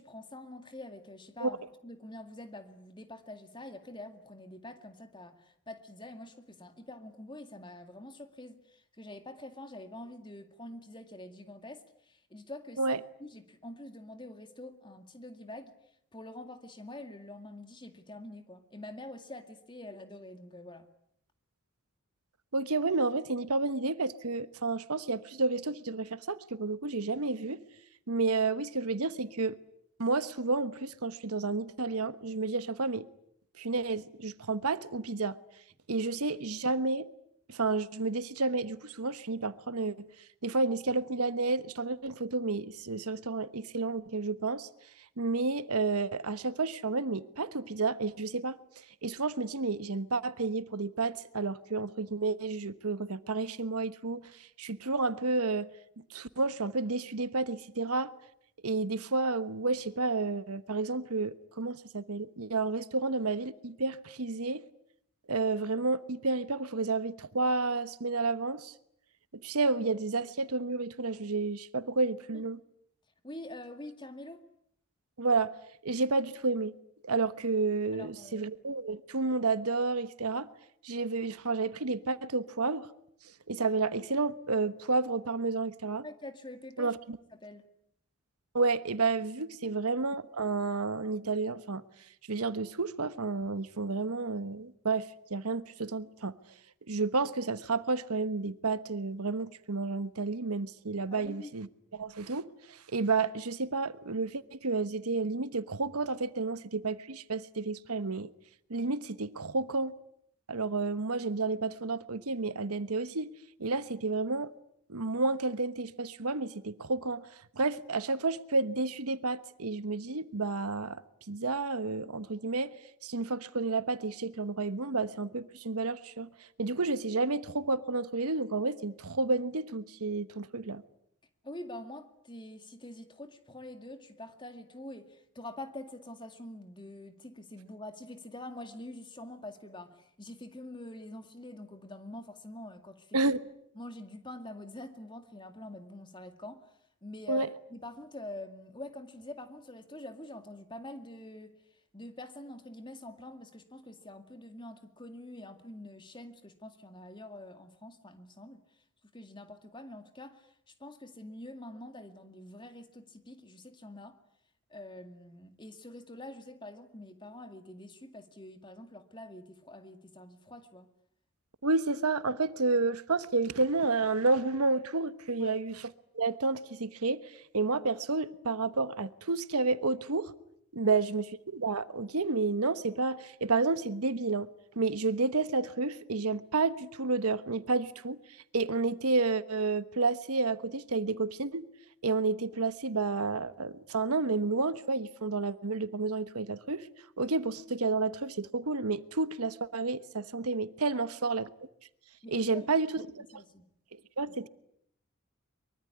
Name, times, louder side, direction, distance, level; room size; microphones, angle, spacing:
voice 1, 0.0-15.7 16.1-20.9 73.2-74.4 77.9-78.5 86.0-86.9 87.4-87.6 89.6-89.8 101.1-101.5 131.4-143.2 143.8-146.7 147.0-151.5 151.9-158.6 159.1-164.2 164.7-170.9 175.4-175.6 202.2-202.7 203.3-203.7, left 1 dB, 20° left, 2.2 m, -46 dB
voice 2, 22.5-27.6 28.1-29.6 30.0-33.1 33.6-35.3 35.9-37.1 37.5-40.1 40.4-44.7 45.2-48.6 49.0-55.7 56.1-58.1 58.6-64.7 65.3-68.7 69.4-72.6 75.2-75.5 75.8-76.7 77.0-80.5 80.8-82.9 83.5-86.1 86.8-87.2 88.5-91.8 92.3-96.4 96.9-101.7 101.9-108.3 108.7-109.9 110.5-113.3 113.6-114.5 114.9-117.2 117.6-121.0 121.3-122.7 123.0-126.3 126.6-130.8 143.1-143.4 147.3-147.5 171.6-175.8 176.1-180.3 180.7-184.5 184.8-188.2 188.5-191.7 192.0-196.9 197.2-201.5 202.3-203.4 203.9-204.5, right 3 dB, 90° right, 1.2 m, -30 dB
23.5 x 23.5 x 9.8 m
head